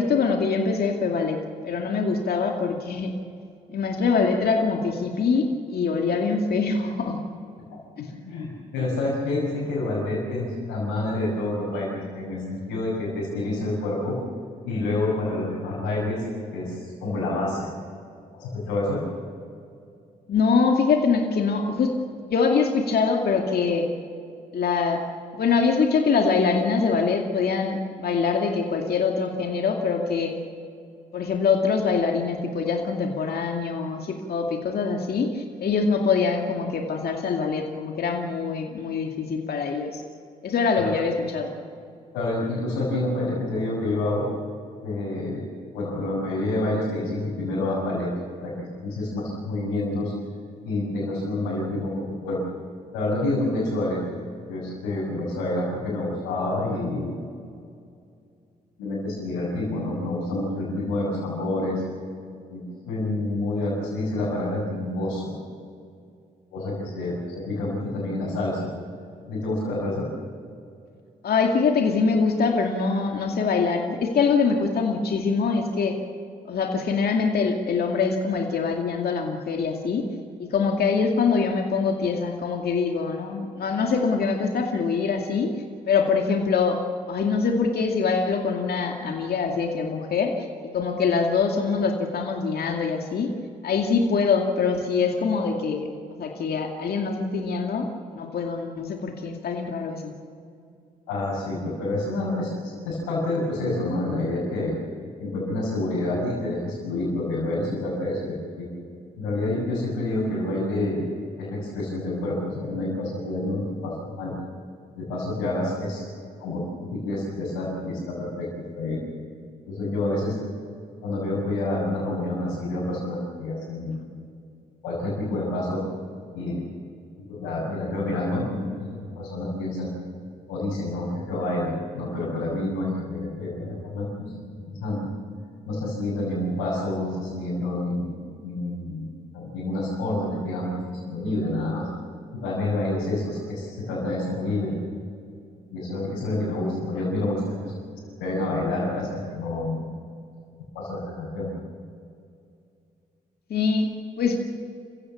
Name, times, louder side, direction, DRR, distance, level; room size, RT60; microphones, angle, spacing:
voice 1, 0.0-3.1 3.7-7.2 8.0-8.1 20.3-22.0 22.3-23.9 24.5-25.0 25.3-30.3 31.1-40.0 40.4-41.5 71.2-76.0 76.5-80.1 80.4-85.5 85.9-86.8 87.1-90.5 90.7-93.3 93.6-95.9 96.2-97.9 98.1-100.1 153.5-154.4, left 5 dB, 60° left, 2 dB, 2.4 m, -24 dB
voice 2, 8.1-14.2 14.6-16.2 16.5-17.7 18.3-19.0 40.8-40.9 42.1-44.3 44.8-45.5 45.7-48.1 48.4-50.1 50.6-52.5 52.9-54.0 54.5-57.2 58.8-61.8 62.5-65.4 66.5-68.7 69.3-70.1 101.1-104.7 105.2-108.7 109.2-111.0 111.4-114.3 115.0-116.0 116.4-119.0 119.7-120.4 121.0-124.0 124.8-125.8 126.3-126.7 127.3-129.9 130.5-134.3 134.6-135.1 135.6-139.0 139.3-141.9 142.3-144.8 145.7-147.8 148.2-149.9 150.7-151.5, left 2 dB, 85° left, -7 dB, 6.7 m, -28 dB
29.0 x 15.5 x 7.3 m, 2.4 s
hypercardioid pair, 50°, 18 cm